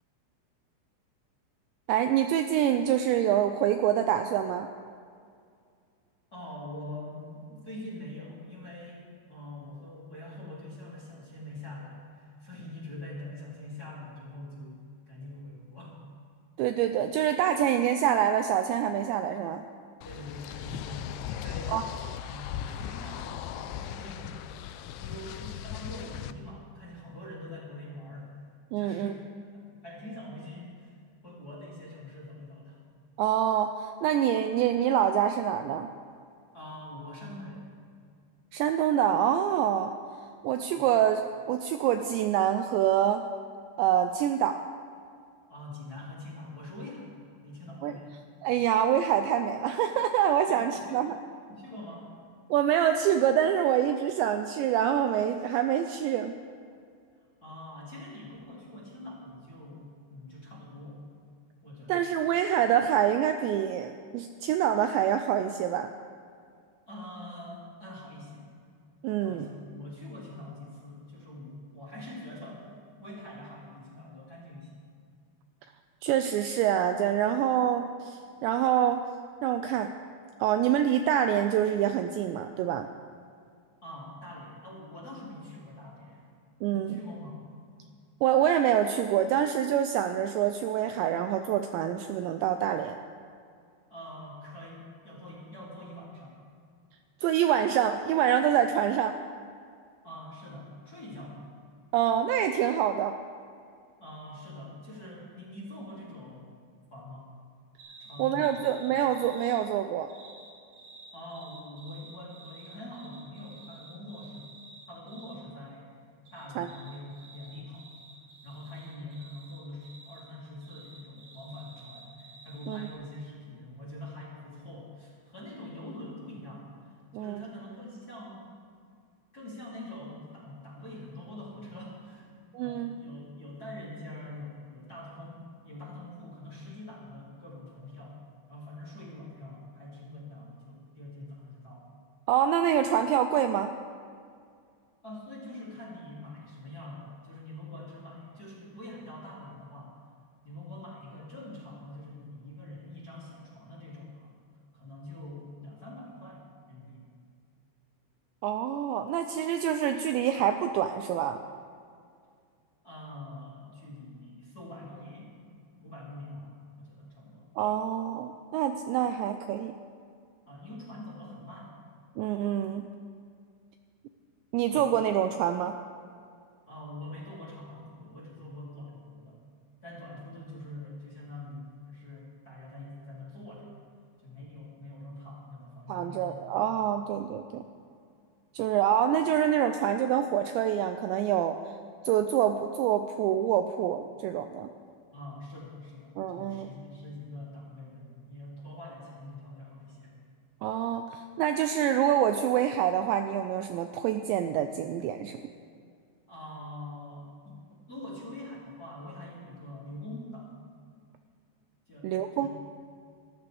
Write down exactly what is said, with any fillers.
哎，你最近就是有回国的打算吗？哦，我嗯最近没有，因为呃，我和我要和我对象的小签没下来，所以一直在等小签下来之后就赶紧回国。对对对，就是大签已经下来了，小签还没下来是吗？对对对，是的，现在嗯，就就相当于落伍嘛，我看见好多人都在国内玩儿，就是嗯嗯。还挺想回去回国的一些城市走一走的。哦，那你你你老家是哪儿呢？啊、我山东人。山东的哦，我去过，我去过济南和呃青岛。啊、济南和青岛，我是威海，离青岛不威，远。哎呀，威海太美了，我想去那儿。你去过吗？我没有去过，但是我一直想去，然后没还没去。啊，其实你如果去过青岛，你就嗯就差不多，我觉得。但是威海的海应该比青岛的海要好一些吧？呃嗯，好一些，好一嗯。些。我去过青岛几次，就是我我还是觉得威海的海比青岛的要干净一些。确实是啊，这然后，然后让我看，哦，你们离大连就是也很近嘛，对吧？啊。大连啊，我倒是没去过大连，你去嗯，过吗？我我也没有去过，当时就想着说去威海，然后坐船是不是能到大连？呃，可以，要坐一要坐一晚上。坐一晚上，一晚上都在船上，啊，是的，睡一觉嘛。哦，那也挺好的。啊，是的，就是你你坐过这种船吗？长我没有坐，途的。没有坐，没有坐过。啊，我我我我一个很好的朋友，他的工作是他的工作是在大连和船。威海两地跑，然后他一年可能坐个十二三十次这种往返的船，他给我拍过一嗯些视频，我觉得还不错，和那种游轮不一样，就是它嗯可能更像更像那种档档位很多的火车。呃，嗯。有有单人间儿，有有大通有大通铺，可能十几档的各种船票。然后反正睡一晚上还挺稳当的，就第二天早上就到了。哦，那那个船票贵吗？啊，所以就是看你买什么样的了。就是你如果只买，就是威海到大连的话，你如果买一个正常的，就是你一个人一张小床的这种啊，可能就两三百块人民币。哦，那其实就是距离还不短是吧？啊，距离四五百公里，五百公里吧，我觉得差不多。哦，那那还可以。啊，因为船走得很慢。嗯嗯，你坐过那种船吗？啊，我没坐过长途的，我只坐过短途的。但短途的就是就相当于是大家在在那坐着，就没有没有说躺着的房间躺着，里面。哦，对对对，就是哦，那就是那种船就跟火车一样，可能有坐坐坐铺、卧铺这种的。啊，是的，是的，嗯就是十嗯。几十几个档位的，你要多花点钱就条件好一些。哦，那就是如果我去威海的话，你有没有什么推荐的景点什么？啊，如果去威海的话，威海有一个刘公岛，就就刘峰。就是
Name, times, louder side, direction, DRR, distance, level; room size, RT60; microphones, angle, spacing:
voice 1, 1.9-4.7 16.6-19.6 21.7-21.8 28.7-29.1 33.2-35.9 38.5-39.9 40.4-43.2 43.8-44.6 47.8-47.9 48.4-51.2 52.5-56.3 61.9-65.9 69.0-69.5 76.0-79.1 79.4-79.9 80.4-82.9 86.6-87.0 88.2-93.0 97.2-99.2 101.9-103.2 108.2-110.1 116.6-116.7 122.7-122.9 127.1-127.4 132.5-133.0 142.3-143.7 158.4-161.4 167.6-169.7 172.2-172.9 174.5-175.8 185.9-187.6 188.5-191.6 192.1-194.7 196.2-196.7 200.6-205.4 212.0-212.5, right 10 dB, 90° right, 7 dB, 2.5 m, -26 dB
voice 2, 6.3-9.0 9.3-14.8 15.1-16.0 20.0-21.8 22.2-24.4 25.0-28.5 28.8-29.2 29.8-30.9 31.2-32.8 36.5-37.6 40.7-40.9 45.5-48.1 50.5-51.0 51.5-52.3 57.4-61.0 61.6-62.0 66.9-68.4 69.2-72.7 73.0-74.8 83.8-86.3 86.7-87.5 93.9-96.4 100.0-101.4 104.0-106.5 106.9-107.3 108.0-108.7 111.1-114.5 114.9-115.9 116.3-117.9 118.4-128.5 129.3-132.3 132.6-138.2 138.5-141.9 145.0-149.9 150.4-154.4 154.7-157.0 162.8-165.4 165.7-167.5 170.5-171.7 174.7-174.9 176.7-179.4 179.8-183.7 184.2-186.4 188.6-188.7 195.1-200.1 206.3-207.6 207.9-210.5 211.9-212.5, left 1 dB, 25° left, -6 dB, 2.3 m, -44 dB
sound 1, 20.0-26.3, left 10 dB, 85° left, 2.7 m, -38 dB
sound 2, 107.8-109.6 110.1-115.4 116.3-120.2 120.6-122.9, right 3 dB, 65° right, 4.0 m, -51 dB
25.5 x 13.5 x 3.4 m, 2.2 s
omnidirectional pair, 5.7 m